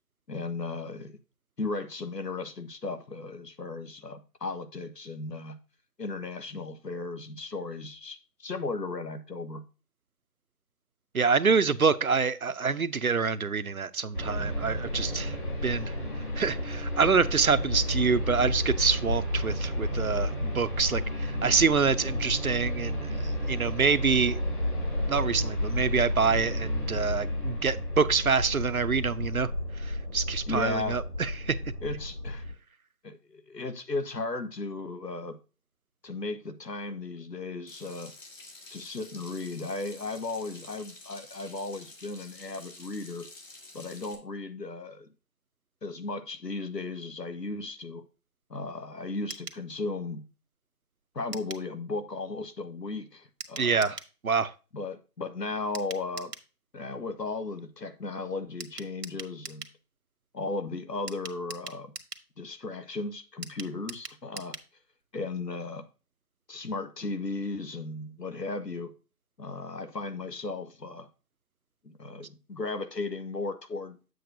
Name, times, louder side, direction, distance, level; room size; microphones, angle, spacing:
voice 1, 0.3-1.2 1.6-5.6 6.0-9.6 30.5-31.0 31.8-32.4 33.0-35.4 36.0-38.1 38.7-43.3 43.7-45.1 45.8-48.0 48.5-50.3 51.1-53.9 54.7-56.3 56.7-59.7 60.3-61.9 62.4-64.6 65.1-65.9 66.5-68.9 69.4-71.1 71.8-74.0, left 3 dB, 85° left, 1.4 m, -36 dB
voice 2, 11.1-15.4 15.6-15.9 16.4-24.4 25.1-29.5 29.8-31.6 53.6-54.0 54.2-54.5, right 5 dB, 60° right, 0.6 m, -26 dB
sound 1, 14.1-32.5, left 1 dB, 30° left, 2.0 m, -31 dB
Water tap faucet / Sink (filling or washing), 37.7-44.1, left 2 dB, 50° left, 1.9 m, -49 dB
sound 2, 49.3-49.6 51.3-51.7 53.4-54.1 55.7-56.5 58.6-59.8 61.1-62.3 63.4-64.7 65.0-65.1 65.4-65.5, right 4 dB, 90° right, 1.2 m, -42 dB
7.9 x 7.8 x 2.6 m
figure-of-eight pair, 165°, 48 cm